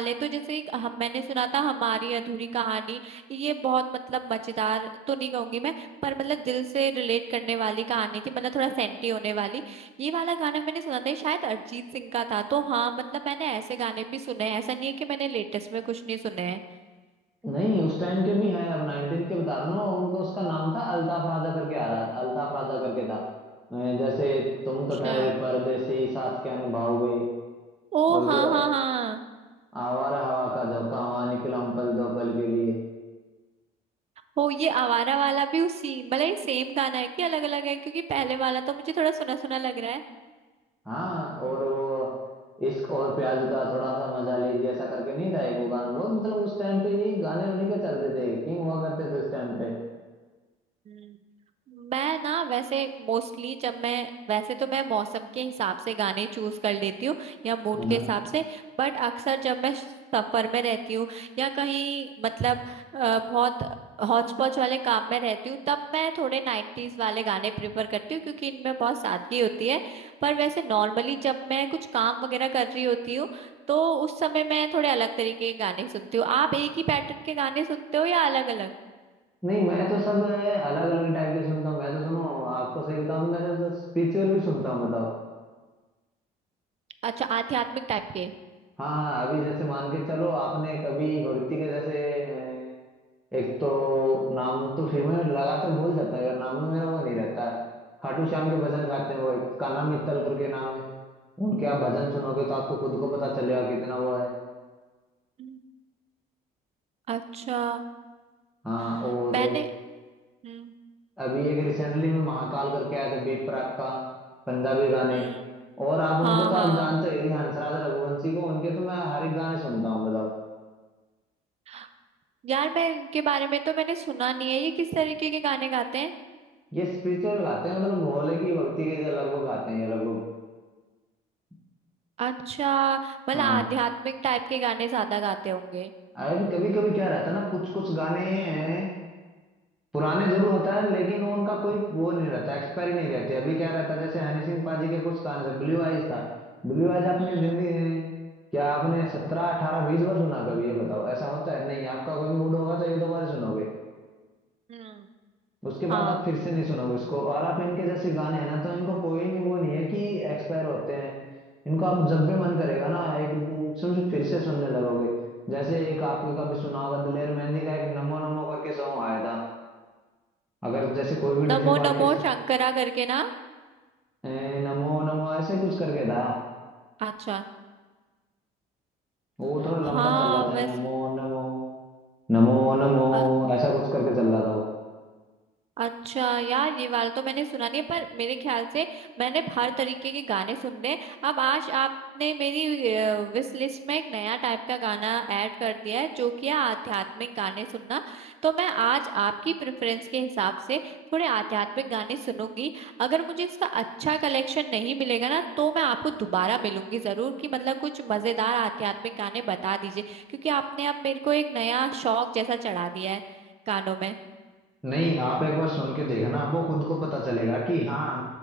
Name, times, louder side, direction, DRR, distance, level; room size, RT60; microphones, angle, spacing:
voice 1, 0.0-16.6 25.0-25.4 27.9-29.2 34.4-40.0 50.9-51.2 51.7-59.8 60.1-63.7 64.0-78.7 87.0-88.3 105.4-105.6 107.1-107.8 109.3-109.7 110.4-110.7 115.1-115.4 116.2-117.0 121.7-121.9 122.4-126.1 132.2-135.9 138.4-138.7 154.7-155.1 155.9-156.2 171.5-173.3 177.0-177.4 179.6-180.7 183.1-183.3 185.8-191.9 192.1-213.2 213.7-214.2, right 7 dB, 40° right, 11 dB, 0.4 m, -27 dB
voice 2, 17.4-23.2 23.7-27.3 28.1-28.6 29.7-32.8 40.9-42.1 42.6-49.8 57.8-58.0 79.4-85.1 88.8-92.7 93.3-97.6 98.0-100.8 101.4-104.3 108.6-109.6 111.2-114.0 114.5-115.3 115.8-120.3 126.7-130.2 133.3-133.7 136.1-138.9 139.9-146.3 146.6-148.1 148.5-153.7 155.6-161.1 161.6-165.1 165.5-169.4 170.6-172.1 174.2-176.4 179.4-181.7 182.3-184.7 214.8-218.2, equal, 5° right, -5 dB, 0.9 m, -27 dB
7.2 x 3.3 x 4.7 m, 1.3 s
cardioid pair, 110°, 17 cm